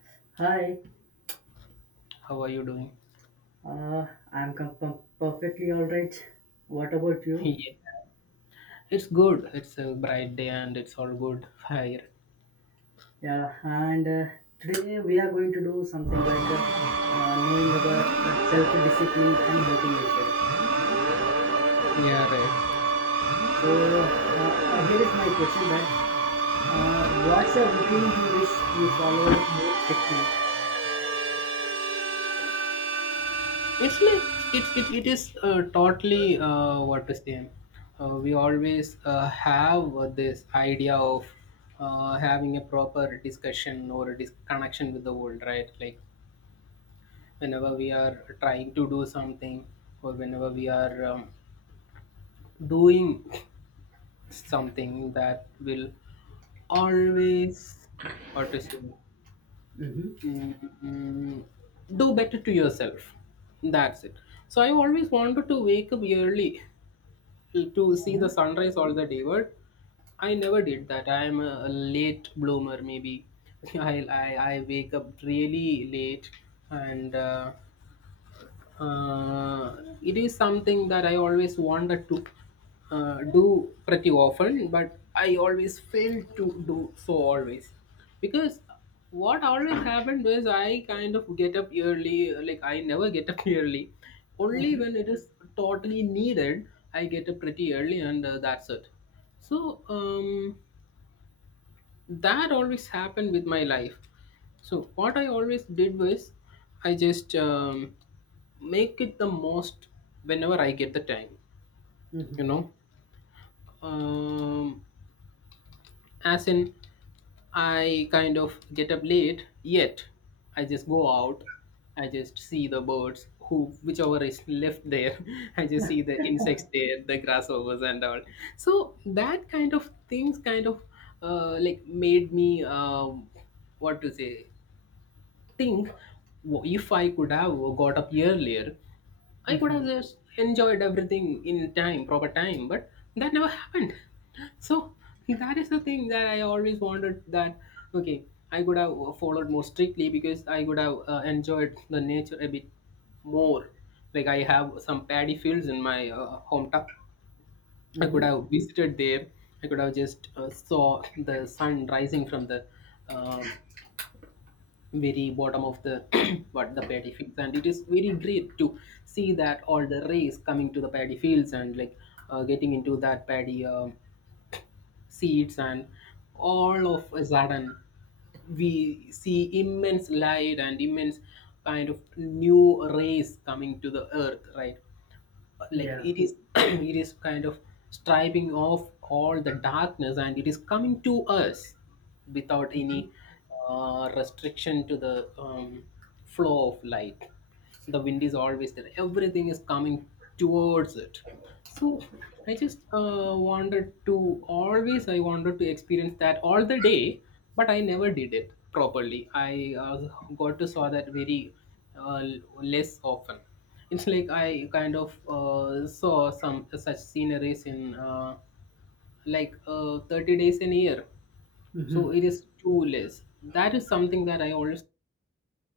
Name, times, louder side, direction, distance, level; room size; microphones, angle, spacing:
voice 1, 0.4-0.7 3.6-4.9 5.2-6.3 6.7-7.5 13.2-14.3 14.6-16.6 17.1-20.3 23.6-25.8 26.6-29.7 30.1-30.3 32.4-32.5 36.1-36.2 58.0-58.7 59.8-60.1 68.1-68.3 94.5-94.8 112.1-112.4 125.8-125.9 126.2-126.5 139.5-139.8 157.9-158.2 163.4-163.5 185.7-186.0 189.5-189.6 192.9-193.0 201.4-201.5 221.7-222.1, right 1 dB, 45° right, 1.0 m, -28 dB
voice 2, 2.2-2.9 7.4-8.0 8.6-12.1 22.0-22.5 24.2-24.4 26.7-26.9 29.2-29.4 33.8-37.5 38.0-41.3 41.8-45.9 47.4-49.6 50.0-51.3 52.6-53.4 54.3-55.9 56.7-57.6 58.3-58.9 60.2-61.5 61.9-63.1 63.6-64.1 64.5-66.6 67.5-69.5 70.2-73.2 73.6-76.2 76.7-77.5 78.4-78.5 78.8-82.2 82.9-87.6 88.2-88.5 89.1-94.1 94.4-95.2 95.6-96.7 96.9-98.8 99.5-100.5 102.1-103.9 104.6-106.3 106.8-107.9 108.6-109.7 110.2-111.4 112.4-112.7 113.8-114.8 116.2-116.7 117.5-120.1 120.6-121.4 122.0-133.3 133.8-134.4 135.6-136.1 136.4-138.7 139.4-142.8 143.2-144.0 144.3-144.9 145.3-147.5 147.9-148.2 148.5-152.6 153.2-153.7 154.1-156.9 158.0-159.3 159.6-162.6 163.1-163.5 164.9-171.9 172.3-173.9 174.5-174.6 175.2-177.8 178.5-181.1 181.7-184.7 185.7-187.6 188.1-191.7 192.3-193.0 193.5-195.8 196.3-197.1 197.9-200.0 200.4-201.1 201.8-207.1 207.6-208.5 208.7-211.5 211.9-213.4 213.9-218.4 219.3-221.0 221.9-222.4 222.6-223.1 223.4-224.8, left 5 dB, 70° left, 0.4 m, -27 dB
sound 1, 16.0-34.9, right 3 dB, 75° right, 0.6 m, -26 dB
4.9 x 2.5 x 2.5 m
head